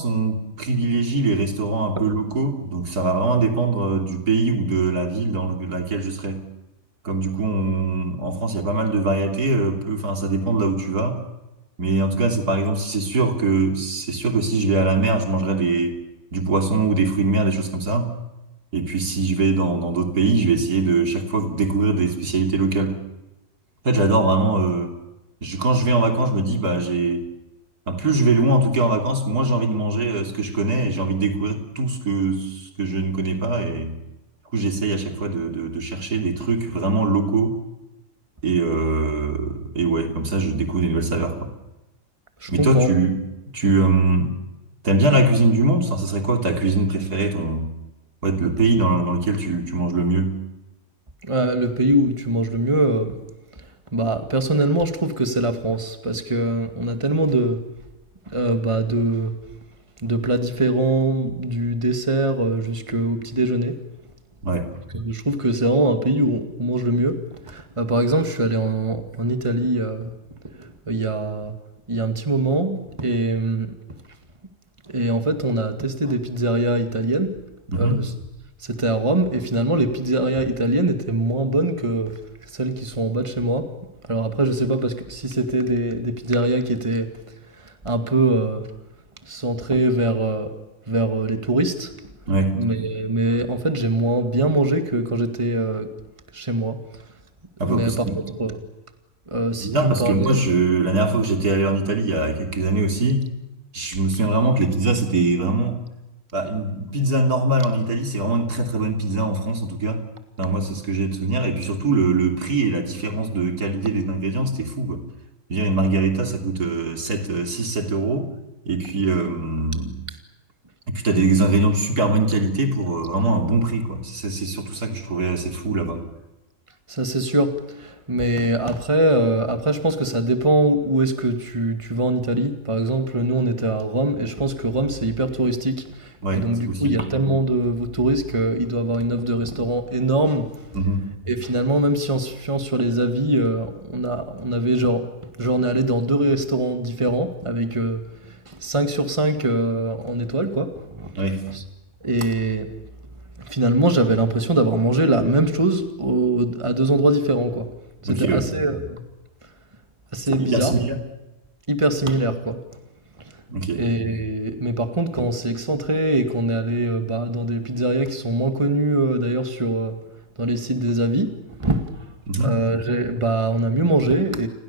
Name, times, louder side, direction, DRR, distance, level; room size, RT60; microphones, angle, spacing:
voice 1, 0.0-6.5 7.0-11.2 11.8-16.0 16.3-18.1 18.7-23.0 23.8-24.9 25.4-27.3 27.9-34.0 34.5-37.6 38.4-41.5 42.5-43.2 43.5-44.4 44.8-47.7 48.2-50.4 64.4-64.7 77.7-78.0 92.3-92.7 97.6-98.2 99.6-103.3 103.7-105.8 106.3-110.0 110.4-115.0 115.5-118.3 118.7-120.0 120.9-126.0 136.2-137.0 140.7-141.1 151.1-151.5 158.0-158.4 160.3-161.0 163.5-163.8 172.3-172.6, right 3 dB, 85° right, 5 dB, 3.6 m, -22 dB
voice 2, 42.4-42.9 51.2-53.2 53.9-57.6 58.3-59.3 60.0-63.8 64.9-67.2 67.4-70.1 70.6-71.5 71.9-74.0 74.9-77.3 77.7-78.1 78.6-82.1 82.5-83.7 84.1-87.1 87.6-88.7 89.2-90.5 90.9-91.9 92.5-95.9 96.3-96.8 97.7-98.5 99.3-100.4 126.9-140.5 141.3-145.1 145.4-148.0 148.3-151.2 151.5-151.6 152.0-152.7 153.4-157.7 158.0-159.0 160.1-160.8 161.7-162.6 163.8-170.0 170.4-171.3 171.6-171.9 172.4-174.5, right 2 dB, 20° right, 7 dB, 2.2 m, -22 dB
30.0 x 21.5 x 7.0 m, 1.0 s
omnidirectional pair, 1.6 m